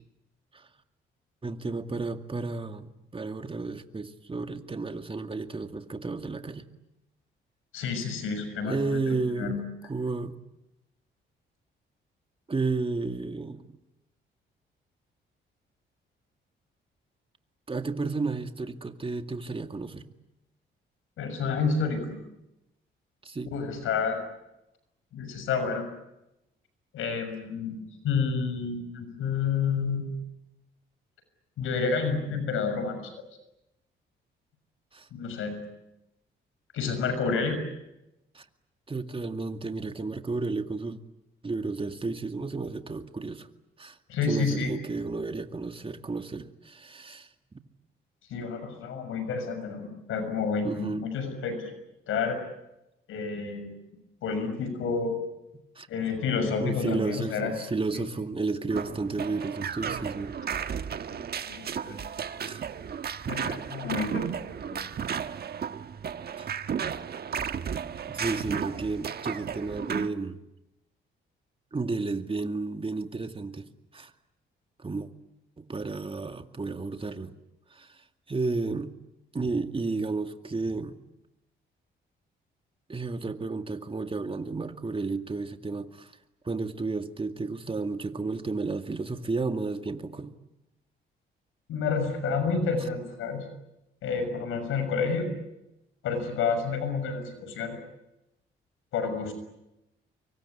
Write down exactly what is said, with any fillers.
Un tema para, para, para abordar después sobre el tema de los animalitos rescatados de la calle. Sí, sí, sí, es un tema que puede Eh, terminar bastante. cu- que- ¿A qué personaje histórico te, te gustaría conocer? Personaje histórico. Uy, Sí, está, eso está bueno. Eh, mm, mm, yo diría que un emperador romano, ¿sabes? No sé, quizás Marco Aurelio. totalmente. Mira que Marco Aurelio con sus libros de estoicismo se me hace todo curioso. Sí, Se me sí, hace alguien que sí. uno debería conocer, conocer. Sí, una persona como muy interesante, ¿no? O sea, como en Ujú. muchos aspectos, militar, eh, político, eh, Un filosófico también, o sea, filósofo, era, sí, filósofo. Él escribe bastantes libros de estoicismo. como muy, Sí, sí, mira que, que ese tema de, de él es bien, bien interesante, como para poder abordarlo. Eh, y, y digamos que eh, otra pregunta, como ya hablando de Marco Aurelio y todo ese tema, cuando estudiaste, ¿te gustaba mucho como el tema de la filosofía o más bien poco? me resultaba muy interesante, ¿sabes? Eh, por lo menos en el colegio participaba bastante como que en las discusiones por gusto.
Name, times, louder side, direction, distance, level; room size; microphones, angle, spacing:
voice 1, 1.4-6.7 8.6-9.6 9.9-10.3 12.5-13.7 17.7-20.0 23.2-23.5 34.9-35.1 38.3-38.4 38.9-41.0 41.4-43.5 43.8-44.0 44.3-47.6 50.6-51.1 55.8-55.9 56.6-60.3 62.4-62.6 66.3-66.5 68.0-70.4 71.7-73.7 73.9-74.1 74.8-75.1 75.6-77.3 77.7-78.0 78.3-78.9 79.3-81.0 82.9-86.1 86.5-90.3, right 3 dB, 25° right, 2.2 m, -32 dB
voice 2, 7.7-9.0 9.4-9.7 21.2-22.2 23.5-24.2 25.1-25.9 26.9-30.1 31.6-33.1 35.1-35.6 36.7-37.6 44.1-44.8 48.3-51.7 52.1-52.4 53.1-53.7 54.2-55.2 55.9-57.5 61.1-62.0 63.3-64.8 91.7-93.5 94.0-95.3 96.0-97.8 98.9-99.3, left 5 dB, 85° left, 6.5 m, -29 dB
sound 1, 58.7-70.1, right 7 dB, 50° right, 1.3 m, -34 dB
24.5 x 24.0 x 10.0 m
cardioid pair, 75°, 21 cm